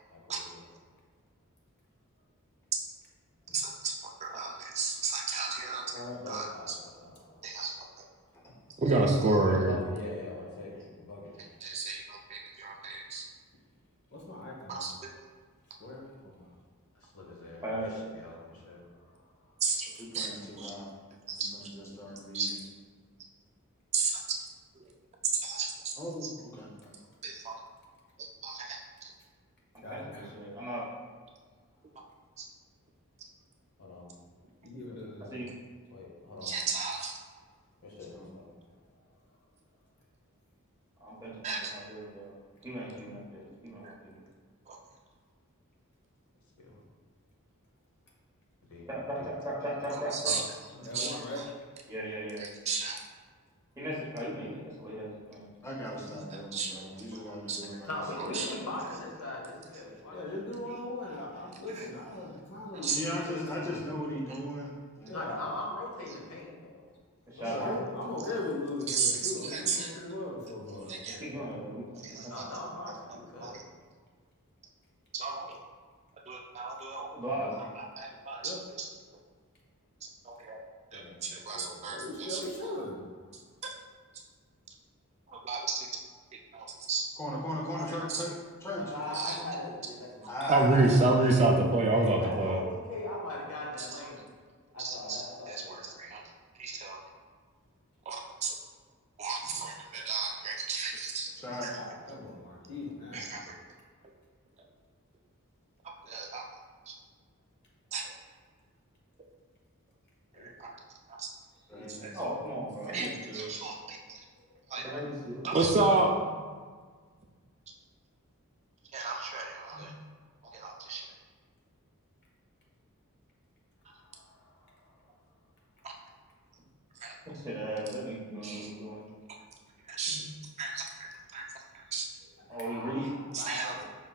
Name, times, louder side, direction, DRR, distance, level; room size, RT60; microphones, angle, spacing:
voice 1, 0.1-0.6 5.9-7.2 9.4-11.5 16.9-18.8 29.9-30.1 33.8-34.1 34.9-35.1 35.9-36.6 37.8-38.4 42.9-43.0 46.6-46.8 48.7-48.9 49.2-49.3 50.2-50.4 50.7-51.1 57.9-60.5 62.8-63.6 65.1-66.8 67.5-68.4 71.1-71.6 72.2-73.6 77.3-77.6 80.9-81.2 81.5-82.4 88.8-91.0 91.5-91.6 91.9-94.2 94.7-96.1 101.7-102.4 110.4-110.5 111.7-111.9 112.2-112.4 127.0-127.1 132.5-133.8, left 2 dB, 90° left, -2 dB, 1.0 m, -41 dB
voice 2, 3.5-5.9 6.3-6.8 7.4-7.8 8.8-9.8 11.6-13.3 14.7-14.9 19.6-20.3 20.6-20.7 21.3-21.5 22.3-22.5 23.9-24.4 25.4-25.9 27.2-27.6 28.2-29.1 32.4-32.5 36.4-37.2 41.4-41.7 43.8-43.9 44.7-44.8 49.9-50.4 50.9-51.5 52.4-53.0 56.5-56.9 57.1-57.6 58.2-58.5 61.7-61.9 62.8-63.0 68.9-70.0 70.9-71.2 72.0-72.4 73.4-73.6 75.1-75.6 76.3-77.1 78.0-78.9 80.3-80.6 80.9-82.7 85.3-86.0 86.5-87.1 87.7-87.8 88.1-88.2 89.1-89.4 90.5-92.6 93.8-93.9 94.8-96.2 96.6-97.0 98.1-98.6 99.2-101.3 101.6-101.7 103.1-103.5 106.1-106.4 106.9-107.0 107.9-108.1 110.4-110.8 111.1-111.3 111.9-112.1 112.9-114.0 114.7-114.8 115.4-116.1 118.9-119.9 120.4-121.1 125.8-125.9 127.0-127.1 128.4-128.7 129.9-130.3 130.6-131.5 131.7-132.1 133.3-133.7, right 3 dB, 30° right, 1 dB, 0.3 m, -31 dB
voice 3, 14.1-14.8 15.8-16.0 16.4-16.5 29.8-30.2 34.6-35.4 50.8-51.4 58.2-58.5 60.1-63.8 65.1-65.6 67.4-70.9 78.4-78.6 81.9-83.0 102.1-103.2, left 2 dB, 50° left, -2 dB, 1.0 m, -39 dB
voice 4, 20.0-20.9 21.3-22.6 26.0-26.9 38.1-38.3 55.6-58.3 62.9-65.2 67.4-67.7 77.4-77.6 87.2-89.0 90.3-91.2 101.4-101.7 111.7-112.1, left 1 dB, 10° left, -4 dB, 0.8 m, -38 dB
voice 5, 29.8-30.9 35.3-35.5 41.0-42.4 42.6-44.2 48.9-50.4 51.9-52.4 53.8-55.5 55.9-56.2 67.3-67.8 71.2-72.3 77.1-77.5 112.1-113.5 114.8-115.7 116.2-116.3 119.7-119.8 127.3-129.0 130.1-130.2 132.5-133.1, right 1 dB, 15° right, -6 dB, 1.1 m, -38 dB
5.3 x 3.7 x 2.3 m, 1.5 s
head